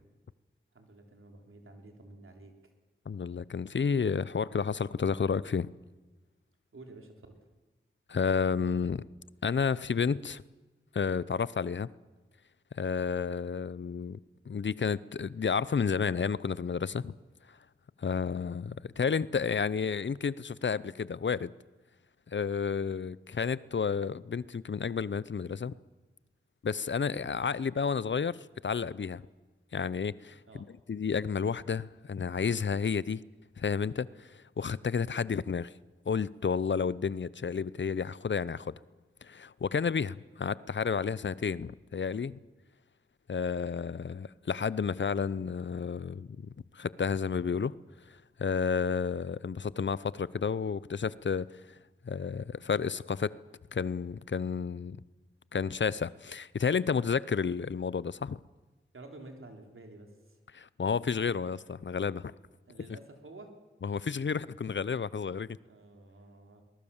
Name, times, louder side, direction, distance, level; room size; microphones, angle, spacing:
voice 1, 0.7-2.5 6.7-7.4 30.5-30.7 58.9-60.4 62.6-63.5 65.6-66.6, right 2 dB, 75° right, 3.7 m, -51 dB
voice 2, 3.1-5.7 8.1-9.0 9.4-10.4 10.9-11.9 12.7-17.1 18.0-21.5 22.3-25.7 26.6-28.4 28.6-29.2 29.7-30.4 30.9-33.2 33.6-35.7 36.1-38.7 39.2-42.4 43.3-47.8 48.4-51.6 52.0-53.4 53.7-55.0 55.5-58.4 60.5-62.3 63.8-65.5, left 6 dB, 60° left, 0.7 m, -31 dB
22.5 x 20.0 x 7.2 m
cardioid pair, 40°, 21 cm